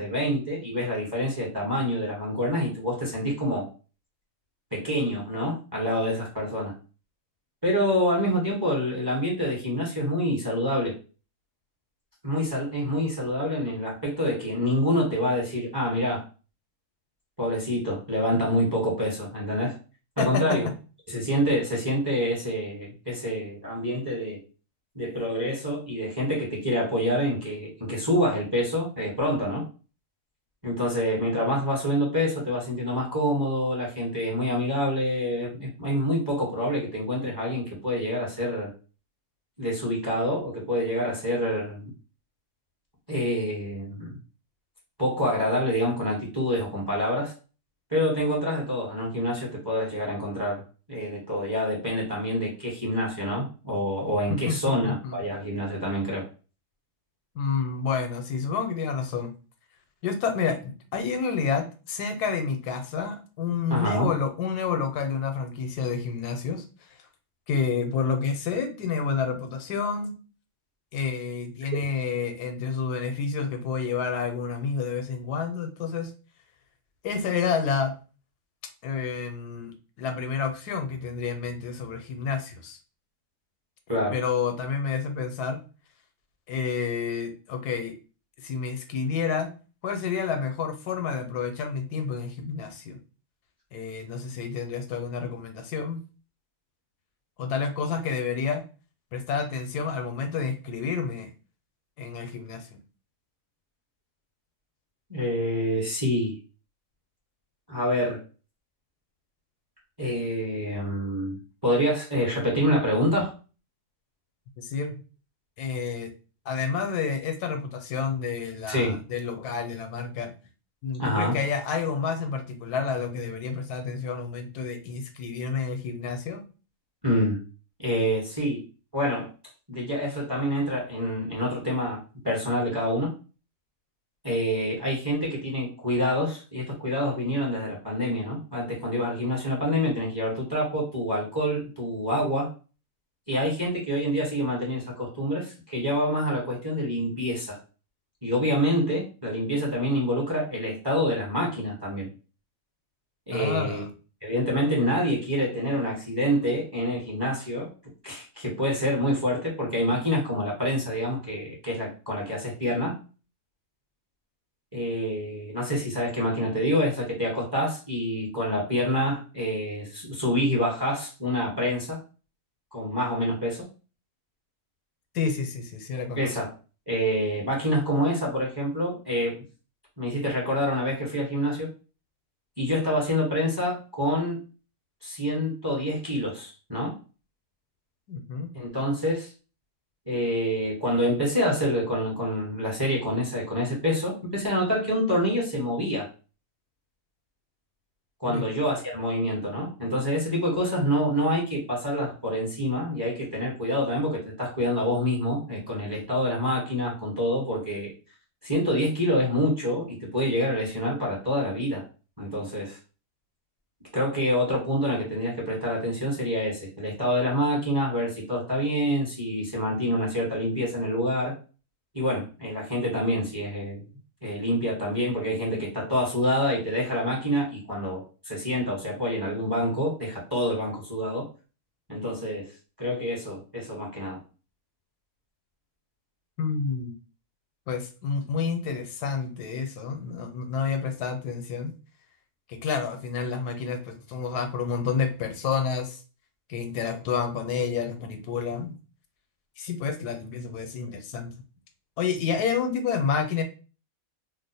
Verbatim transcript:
de veinte y ves la diferencia de tamaño de las mancuernas y vos te sentís como pequeño, ¿no? Al lado de esas personas. Pero al mismo tiempo el, el ambiente de gimnasio es muy saludable. Muy sal, es muy saludable en el aspecto de que ninguno te va a decir, ah, mira, pobrecito, levanta muy poco peso, ¿entendés? Al contrario, se siente, se siente ese, ese ambiente de, de progreso y de gente que te quiere apoyar en que, en que subas el peso eh, pronto, ¿no? Entonces, mientras más vas subiendo peso, te vas sintiendo más cómodo, la gente es muy amigable, es, es muy poco probable que te encuentres a alguien que puede llegar a ser desubicado o que puede llegar a ser eh, poco agradable, digamos, con actitudes o con palabras, pero te encontrás de todo. En un gimnasio te puedes llegar a encontrar eh, de todo, ya depende también de qué gimnasio, ¿no? O, o en qué zona vayas al gimnasio también, creo. Mm, bueno, sí, supongo que tienes razón. Yo está, mira, hay en realidad cerca de mi casa un nuevo, Ajá, lo- un nuevo local de una franquicia de gimnasios que por lo que sé tiene buena reputación, eh, tiene entre sus beneficios que puedo llevar a algún amigo de vez en cuando, entonces esa era la, em, la primera opción que tendría en mente sobre gimnasios. claro. Pero también me hace pensar, eh, ok, si me inscribiera, ¿cuál sería la mejor forma de aprovechar mi tiempo en el gimnasio? Eh, no sé si ahí tendrías tú alguna recomendación o tales cosas que debería prestar atención al momento de inscribirme en el gimnasio. Eh, sí, a ver, eh, ¿podrías eh, repetirme la pregunta? Es decir, eh, además de esta reputación de la, Sí, del local, de la marca, ¿tú crees que ajá. haya algo más en particular a lo que debería prestar atención al momento de inscribirme en el gimnasio? Mm, eh, sí, bueno, de ya eso también entra en, en otro tema personal de cada uno. Eh, hay gente que tiene cuidados y estos cuidados vinieron desde la pandemia, ¿no? Antes, cuando ibas al gimnasio en la pandemia, tenías que llevar tu trapo, tu alcohol, tu agua. Y hay gente que hoy en día sigue manteniendo esas costumbres, que ya va más a la cuestión de limpieza. Y obviamente la limpieza también involucra el estado de las máquinas también. Ah, Eh, evidentemente nadie quiere tener un accidente en el gimnasio, que puede ser muy fuerte, porque hay máquinas como la prensa, digamos, que, que es la con la que haces pierna. Eh, no sé si sabes qué máquina te digo, esa que te acostás y con la pierna eh, su- subís y bajás una prensa con más o menos peso. sí, sí, sí, sí, sí, la conozco. Esa. Eh, máquinas como esa, por ejemplo, eh, me hiciste recordar una vez que fui al gimnasio y yo estaba haciendo prensa con ciento diez kilos, ¿no? Ujú. Entonces, eh, cuando empecé a hacer con, con la serie con ese, con ese peso, empecé a notar que un tornillo se movía cuando Uy, yo hacía el movimiento, ¿no? Entonces, ese tipo de cosas no, no hay que pasarlas por encima y hay que tener cuidado también porque te estás cuidando a vos mismo eh, con el estado de las máquinas, con todo, porque ciento diez kilos es mucho y te puede llegar a lesionar para toda la vida. Entonces, creo que otro punto en el que tendrías que prestar atención sería ese, el estado de las máquinas, ver si todo está bien, si se mantiene una cierta limpieza en el lugar. Y bueno, eh, la gente también, si es eh, eh, limpia también, porque hay gente que está toda sudada y te deja la máquina y cuando se sienta o se apoya en algún banco, deja todo el banco sudado. Entonces, creo que eso, eso más que nada. mm, pues mu- muy interesante eso, no, no había prestado atención. Que claro, al final las máquinas pues son usadas por un montón de personas que interactúan con ellas, las manipulan. Y sí, pues la limpieza puede ser interesante. Oye, ¿y hay algún tipo de máquina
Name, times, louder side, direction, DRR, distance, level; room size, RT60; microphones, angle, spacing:
voice 1, 0.0-3.7 4.7-6.7 7.6-11.0 12.2-16.2 17.4-19.7 20.2-20.7 21.1-24.4 24.9-29.6 30.6-38.7 39.6-41.9 43.1-44.2 45.0-47.3 47.9-50.6 50.9-56.2 63.7-64.1 83.9-84.2 105.1-106.3 107.7-108.2 110.0-113.3 118.7-119.0 121.0-121.4 127.0-127.4 127.8-128.6 128.9-129.3 129.7-133.1 134.2-142.5 143.3-147.6 148.2-152.1 153.3-153.9 154.2-157.7 158.0-162.9 164.7-172.0 172.7-173.6 176.2-176.5 176.9-179.4 180.0-181.7 182.6-184.4 185.0-186.9 188.5-189.3 190.1-196.1 198.2-207.9 208.4-211.8 212.2-212.8 213.9-221.3 221.9-223.8 224.2-231.2 231.9-232.5 232.8-234.2, equal, 20° right, -3 dB, 0.7 m, -27 dB
voice 2, 20.2-20.6 54.3-55.2 57.3-59.3 60.0-66.6 67.5-70.1 70.9-76.1 77.0-77.9 78.8-79.7 80.0-82.8 84.1-85.6 86.5-87.9 88.4-89.5 89.8-93.0 93.7-96.0 97.4-98.6 99.1-101.3 102.0-102.8 114.6-115.0 115.6-116.1 116.5-120.3 120.8-126.4 153.3-153.9 175.1-176.3 188.1-188.5 198.2-198.4 236.4-236.9 237.7-241.7 242.5-246.0 246.5-248.7 249.6-251.3 252.0-253.4, left 6 dB, 85° left, 7 dB, 1.2 m, -29 dB
2.8 x 2.0 x 4.0 m, 0.35 s
omnidirectional pair, 1.6 m